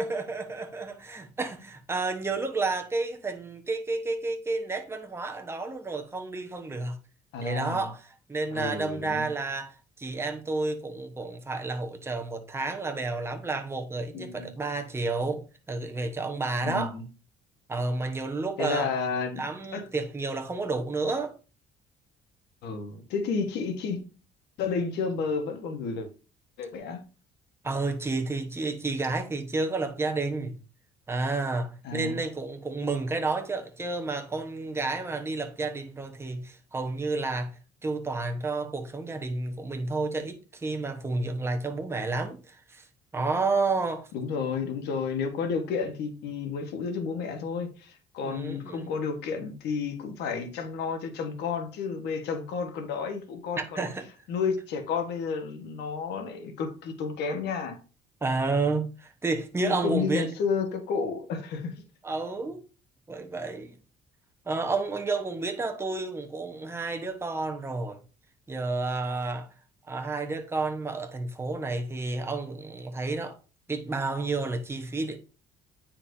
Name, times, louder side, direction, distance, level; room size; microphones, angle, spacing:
voice 1, 0.0-7.0 7.4-15.4 15.7-16.9 17.7-18.9 19.4-21.3 27.6-30.6 31.1-37.5 37.8-42.8 43.1-44.1 48.2-48.9 53.7-54.0 58.2-60.3 62.0-62.6 63.1-63.7 64.5-68.0 68.5-69.5 69.9-73.3 73.7-75.2, right 3 dB, 15° right, 1.0 m, -31 dB
voice 2, 7.3-7.9 8.5-9.3 14.1-14.5 16.6-17.0 18.6-19.4 19.7-19.8 22.6-24.0 24.6-26.1 26.6-27.0 31.8-32.2 44.1-53.8 54.3-57.8 59.6-61.7, left 5 dB, 80° left, 1.4 m, -31 dB
9.4 x 4.3 x 2.7 m
cardioid pair, 110°, 17 cm